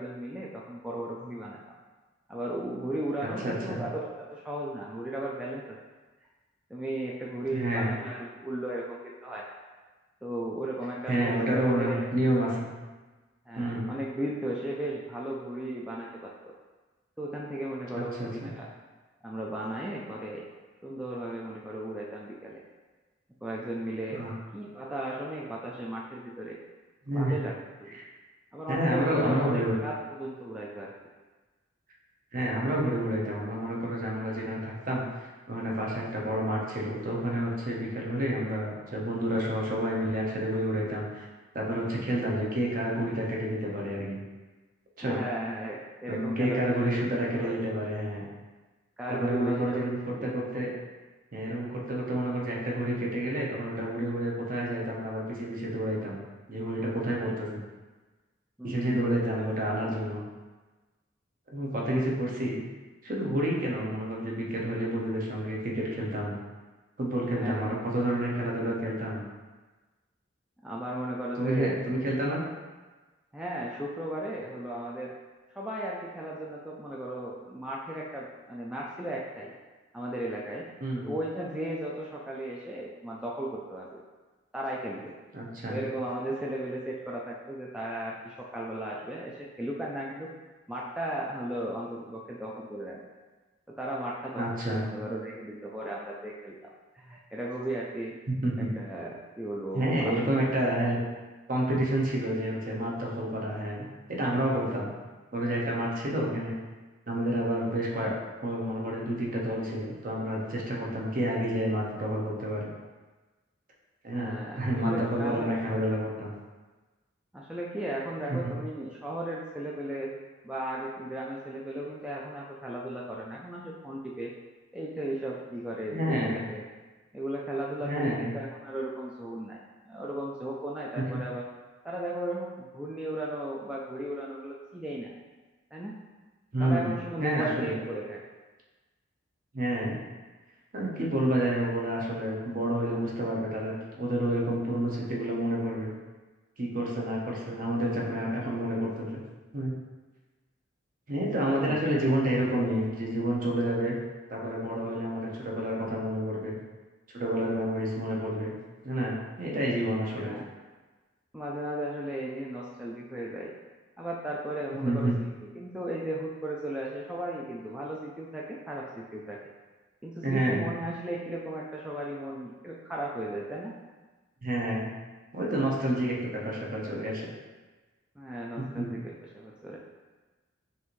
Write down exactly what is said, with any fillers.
মিলে তখন বড়, বড় ঘুড়ি বানাতাম। আবার ও ঘুড়ি উড়ানো আচ্ছা, কিন্তু আচ্ছা। এত এত সহজ না। ঘুড়ির আবার ব্যালেন্স আছে। তুমি একটা ঘুড়ি হ্যাঁ, বানাইলা আর উড়লো এরকম কিন্তু হয় না। তো ওরকম একটা হ্যাঁ, ব্যবস্থা ওটারও করে অনেক নিয়ম আছে। হ্যাঁ, হুম, অনেক বৃদ্ধ সে বেশ ভালো ঘুড়ি বানাইতে পারতো। তো ওখান থেকে মনে করো আচ্ছা, আচ্ছা। ঘুড়িটা আমরা বানায়ে পরে সুন্দরভাবে মনে করো উড়াইতাম বিকালে। কয়েকজন মিলে বাহ! কি বাতাস, অনেক বাতাসে মাঠের ভিতরে হ্যাঁ, ভালোই লাগতো খুবই। আবার হ্যাঁ, অনেকে আমরাও, মনে করো আমরাও অনেক ঘুড়ি রাত পর্যন্ত উড়াইতো আরকি। হ্যাঁ, আমরাও ঘুড়ি উড়াইতাম। আমরা মনে করো যে আমরা যেখানে থাকতাম ওখানে পাশে একটা বড় মাঠ ছিল। তো ওখানে হচ্ছে বিকেল হলেই আমরা হচ্ছে বন্ধুরা সহ সবাই মিলে একসাথে ঘুড়ি উড়াইতাম। তারপর হচ্ছে খেলতাম যে কে কার ঘুড়িটা কেটে দিতে পারে আরকি। বুঝছো? হ্যাঁ, হ্যাঁ, তো এরকম কে কার খেলাধুলা ঘুড়ির কিন্তু সুতাটা কেটে হয়। দিতে পারে, হ্যাঁ। কার তারপরে ঘুড়ি মনে বেশি করো যে এরকম চমৎকার করতে করতে, হ্যাঁ, এরকম করতে করতে মনে করো যে একটা ঘুড়ি কেটে গেলে তখন ওটা উড়ে উড়ে কোথায় যাইতো আমরা আবার পিছিয়ে পিছিয়ে দৌড়াইতাম যে ঘুড়িটা কোথায় পড়তেছে, পিছিয়ে পিছিয়ে হুম, দৌড়াইতাম ওটা আনার জন্য। এরকম কত কিছু করছি। শুধু ঘুড়ি কেন, মনে করো যে বিকেল হলে বন্ধুদের সঙ্গে ক্রিকেট খেলতাম, ফুটবল খেলতাম, হ্যাঁ। আরো কত ধরনের খেলাধুলা খেলতাম। আবার মনে করো তুমি যে খে- তুমি খেলতা না? হ্যাঁ, শুক্রবারে হলো আমাদের সবাই আর কি খেলার জন্য তো মনে করো মাঠের একটা মানে মাঠ ছিল একটাই আমাদের এলাকায়। হুম, তো হুম। ওইটা যে যত সকালে এসে তোমার দখল করতে পারবে তারাই খেলবে। আচ্ছা, তো এরকম আমাদের ছেলেপেলে সেট করা থাকতো যে তারা আর কি সকালবেলা আসবে, এসে খেলুক আর না খেলুক মাঠটা হলো অন্তত পক্ষে দখল করে রাখবে। তো তারা মাঠটা দখল আচ্ছা। করে মনে করো রেখে দিত, পরে আমরা যে খেলতাম। এটা খুবই আর কি একটা কি বলবো হ্যাঁ, ভালো এরকম একটা কম্পিটিশন ছিল যে হচ্ছে মাঠ দখল করা, হ্যাঁ। এটা আমরাও করতাম। ধরো যে একটা মাঠ ছিল ওখানে, আমাদের আবার বেশ কয়েক, মনে করে দুই তিনটা দল ছিল, তো আমরা চেষ্টা করতাম কে আগে যায় মাঠ দখল করতে পারে, তাই না? হ্যাঁ মাঠ আসলে দখল করে আমরা গ্রামের খেলাধুলা করতাম। আসলে কি এখন দেখো তুমি শহরের ছেলে পেলে বা আগে গ্রামের ছেলে পেলেও কিন্তু এখন এত খেলাধুলা করে না, এখন আসে ফোন টিপে এই তো এইসব কি করে গেম হ্যাঁ, খেলে। এগুলা খেলাধুলার দিকে হ্যাঁ, কিন্তু এখন আর ওরকম ঝোঁক নাই, ওরকম ঝোঁকও নাই। তারপরে আবার তারা দেখো এরকম ঘূর্ণি উড়ানো বা ঘুড়ি উড়ানো গুলো চিনেই না, তাই না? তারা হুম, এখন শুধু হ্যাঁ, মোবাইল আসলে, নিয়ে পড়ে থাকে। হ্যাঁ, আর কি বলবা, যাই হোক ওরা আসলে বড় হইলে বুঝতে পারবে, তাদের ওদেরও এরকম পুরোনো স্মৃতিগুলো মনে পড়বে, কি করছে না করছে আমাদের যখন এ- এখন মনে পড়তেছে। হুম। এই তো আমাদের হ্যাঁ, আসলে জীবনটা এরকমই, যে জীবন চলে যাবে, তারপরে বড় হইলে আমাদের ছোটবেলার কথা মনে পড়বে, ছোটবেলার মেমোরিজ মনে পড়বে, তাই না? এটাই জীবন আসলে। হ্যাঁ, মাঝে মাঝে আসলে এই নিয়ে নস্টালজিক হয়ে যায়। আবার তারপরে মনে হুম, করো হুম। স্মৃতি কিন্তু এই যে হুট করে চলে আসে সবারই, কিন্তু ভালো স্মৃতিও থাকে খারাপ স্মৃতিও থাকে। কিন্তু স্মৃতি হ্যাঁ, মনে আসলে কিরকম একটা সবারই মন কিরকম খারাপ হয়ে যায়, তাই না? হ্যাঁ, ওই তো নস্টালজিক একটা ব্যাপার স্যাপার চলে আসে। হ্যাঁ, নস্টালজিক ব্যাপার স্যাপার চলে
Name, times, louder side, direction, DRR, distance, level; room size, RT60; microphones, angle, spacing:
voice 1, 0.0-1.8 2.3-5.8 6.7-9.6 10.2-12.1 13.5-16.5 17.2-18.7 19.2-20.5 20.8-22.6 23.4-26.6 27.1-28.0 28.5-30.9 45.0-47.6 49.0-50.3 58.6-59.5 61.9-62.0 67.3-67.6 70.6-71.8 73.3-75.1 75.6-79.5 79.9-80.7 81.0-84.0 84.5-85.1 85.7-90.3 90.7-93.0 93.7-98.1 98.6-100.4 100.7-100.9 114.1-115.8 117.3-120.1 120.4-124.3 124.7-126.6 127.1-129.6 129.9-131.5 131.8-135.1 135.7-136.0 136.6-138.3 151.4-151.8 160.1-160.5 161.3-163.5 164.0-165.1 165.4-169.4 170.0-173.7 178.2-179.8, right 1 dB, 5° right, -4 dB, 0.3 m, -36 dB
voice 2, 3.2-3.8 7.5-7.9 11.1-12.7 13.6-13.9 18.2-18.5 24.1-24.3 27.1-27.3 27.9-28.1 28.7-29.7 32.3-41.3 41.5-44.2 45.0-45.2 46.1-48.3 49.1-50.7 51.3-56.2 56.5-57.6 58.6-60.2 61.5-62.7 63.0-66.3 67.0-69.2 71.4-72.4 80.8-81.1 85.3-85.8 94.4-94.9 98.4-98.7 99.7-101.0 101.5-104.9 105.3-106.6 107.1-108.1 108.4-112.7 114.0-116.3 118.3-118.5 125.9-126.4 127.8-128.3 131.0-131.1 136.5-136.9 137.2-137.8 139.5-140.0 140.7-145.9 146.6-149.2 149.5-149.7 151.1-154.0 154.3-156.6 157.1-158.5 158.8-160.3 164.8-165.1 170.2-170.7 174.4-174.9 175.3-177.3 178.8-178.9, right 1 dB, 50° right, -2 dB, 0.8 m, -29 dB
5.4 x 2.6 x 3.1 m, 1.2 s
head